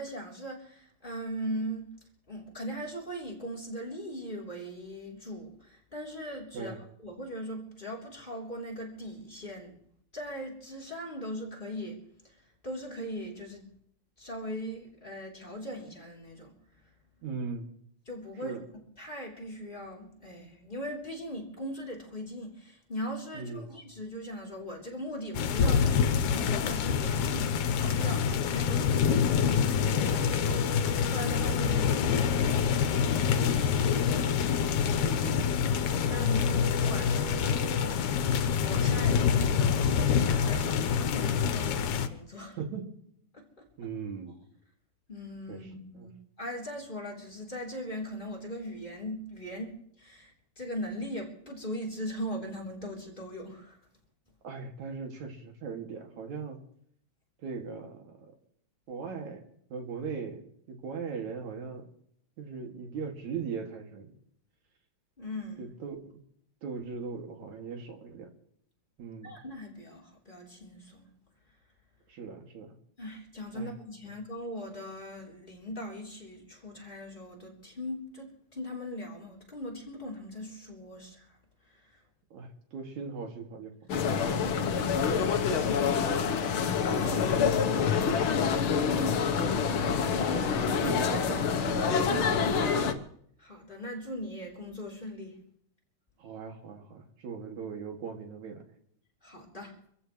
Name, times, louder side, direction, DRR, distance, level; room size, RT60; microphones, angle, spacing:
voice 1, 0.0-1.9 2.3-9.8 10.1-13.7 14.2-16.6 16.8-16.9 18.1-25.9 26.2-27.5 27.8-32.6 35.7-38.0 38.3-42.6 43.3-43.7 45.1-53.8 65.2-65.7 69.2-71.1 73.0-81.4 81.6-82.0 85.0-86.0 86.9-88.8 93.4-95.4 99.2-99.8, equal, 15° left, -1 dB, 3.6 m, -40 dB
voice 2, 17.2-17.7 18.4-18.6 23.3-23.7 33.4-34.1 35.0-35.4 42.6-42.9 43.8-44.4 45.5-45.7 46.0-46.1 54.4-56.6 57.4-58.3 58.9-60.4 60.7-61.9 62.4-64.1 65.6-66.0 66.6-68.3 69.0-69.4 72.1-72.8 73.5-73.7 82.3-83.7 84.2-84.5 89.0-89.4 89.9-90.1 90.4-90.5 90.8-93.0 96.2-98.7, right 5 dB, 75° right, 3 dB, 3.7 m, -39 dB
sound 1, 25.3-42.1, left 7 dB, 80° left, 2.5 m, -26 dB
sound 2, 29.9-32.1 35.9-38.1, left 1 dB, 20° right, 1.4 m, -40 dB
sound 3, 83.9-92.9, left 6 dB, 55° left, 1.6 m, -27 dB
26.0 x 15.0 x 3.2 m, 0.67 s
omnidirectional pair, 3.4 m